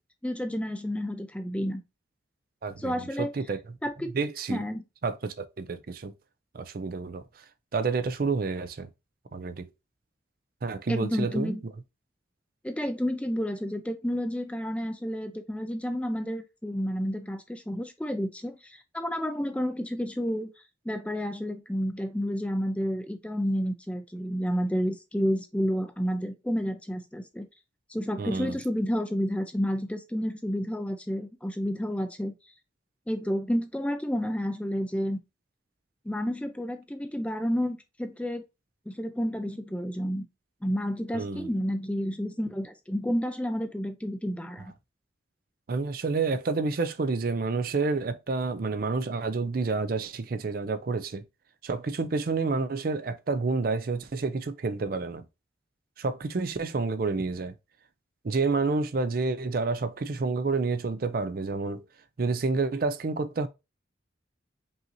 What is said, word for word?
Future generation এর হয়তো থাকবেই না। সো থাকবেই না। আসলে সত্যিই তাই। আমি সবকিছু দেখছি হ্যাঁ, ছাত্রছাত্রীদের কিছু অসুবিধাগুলো। তাদের এটা শুরু হয়ে গেছে অলরেডি। হ্যাঁ, কি একদম বলছিলে তুমি? তুমি বলো। এটাই তুমি ঠিক বলেছো যে টেকনোলজির কারণে আসলে টেকনোলজি যেমন আমাদের উম, মানে আমাদের কাজকে সহজ করে দিচ্ছে, তেমন আবার মনে করো কিছু কিছু ব্যাপারে আসলে টেকনোলজি আমাদের এটাও নিয়ে নিচ্ছে আর কি, যে আমাদের স্কিলস গুলো আমাদের কমে যাচ্ছে আস্তে আস্তে। তো হুম। সবকিছুরই তো সুবিধা অসুবিধা আছে, মাল্টিটাস্কিং এর সুবিধাও আছে অসুবিধাও আছে। এই তো, কিন্তু তোমার কি মনে হয় আসলে যে মানুষের প্রোডাক্টিভিটি বাড়ানোর ক্ষেত্রে আসলে কোনটা বেশি প্রয়োজন, হুম। মাল্টিটাস্কিং নাকি আসলে সিঙ্গেল টাস্কিং, কোনটা আসলে আমাদের প্রোডাক্টিভিটি বাড়ায়? আমি আসলে একটাতে বিশ্বাস করি যে মানুষের একটা মানে মানুষ আজ অব্দি যা যা শিখেছে যা যা করেছে সবকিছুর পেছনেই মানুষের একটা গুণ দেয়, সে হচ্ছে সে কিছু ফেলতে পারে না। সবকিছুই সে সঙ্গে করে নিয়ে যায়। যে মানুষ বা যে যারা সবকিছু সঙ্গে করে নিয়ে চলতে পারবে, যেমন যদি সিঙ্গেল টাস্কিং করতে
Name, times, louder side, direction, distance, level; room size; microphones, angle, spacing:
voice 1, 0.2-1.8 2.8-3.3 3.8-4.1 4.5-4.8 10.9-11.6 12.6-20.5 20.9-27.5 27.9-32.3 33.1-35.2 36.1-38.4 38.9-40.3 40.6-44.7, equal, 5° left, 0.4 m, -30 dB
voice 2, 2.6-3.1 3.3-3.6 4.1-4.6 5.0-6.1 6.5-7.2 7.7-8.9 9.3-9.7 10.6-11.6 28.2-28.6 41.1-41.5 45.7-51.2 51.6-55.2 56.0-57.5 58.2-61.8 62.2-63.5, right 4 dB, 50° right, 0.4 m, -29 dB
5.5 x 2.8 x 2.5 m
head